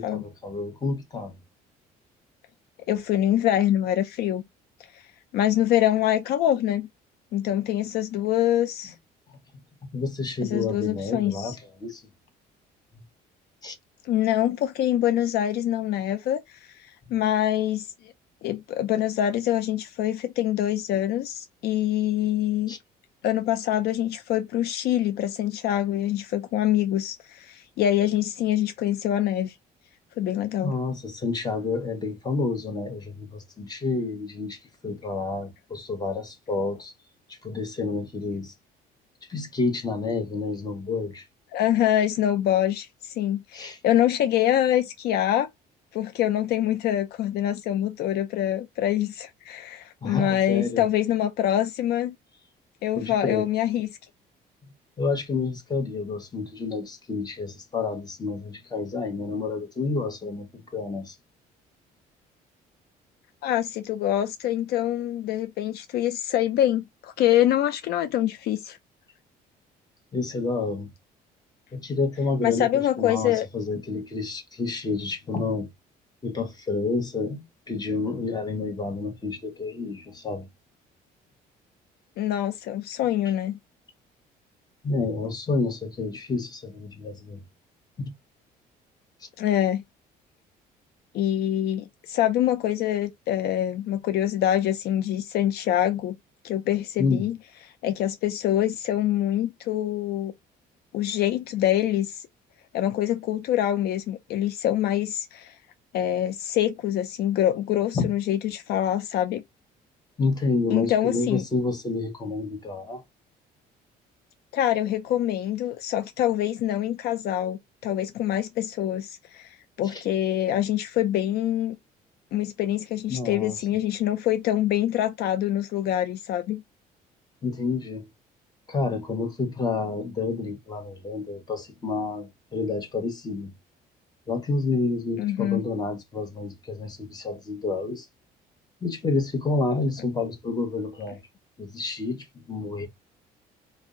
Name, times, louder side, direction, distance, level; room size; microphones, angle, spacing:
voice 1, 0.0-1.3 9.9-12.0 13.6-13.8 22.7-22.8 30.6-36.9 37.3-38.5 39.3-41.2 43.5-43.8 50.0-50.8 52.9-53.4 55.0-61.1 70.1-70.9 71.7-72.7 73.0-75.7 76.2-80.5 84.8-87.4 88.0-88.1 89.2-89.3 97.0-97.3 107.9-108.1 110.2-113.0 119.8-120.0 123.1-123.6 127.4-128.1 128.7-133.5 134.3-138.1 138.8-141.2 141.6-142.9, left 3 dB, 25° left, 1.0 m, -29 dB
voice 2, 2.9-4.4 5.3-6.9 7.3-8.9 10.4-11.6 14.0-17.9 18.4-22.7 23.2-29.5 30.2-30.7 41.5-45.5 45.9-52.1 52.8-53.9 63.4-68.8 72.4-73.5 82.2-83.6 89.4-89.8 91.1-96.2 96.4-97.4 97.8-100.3 100.9-102.2 102.7-105.5 105.9-109.4 110.7-111.4 114.5-119.5 119.8-121.8 122.3-126.6 135.2-135.6, left 12 dB, 70° left, 0.4 m, -25 dB
2.5 x 2.1 x 3.6 m
cardioid pair, 110°, 17 cm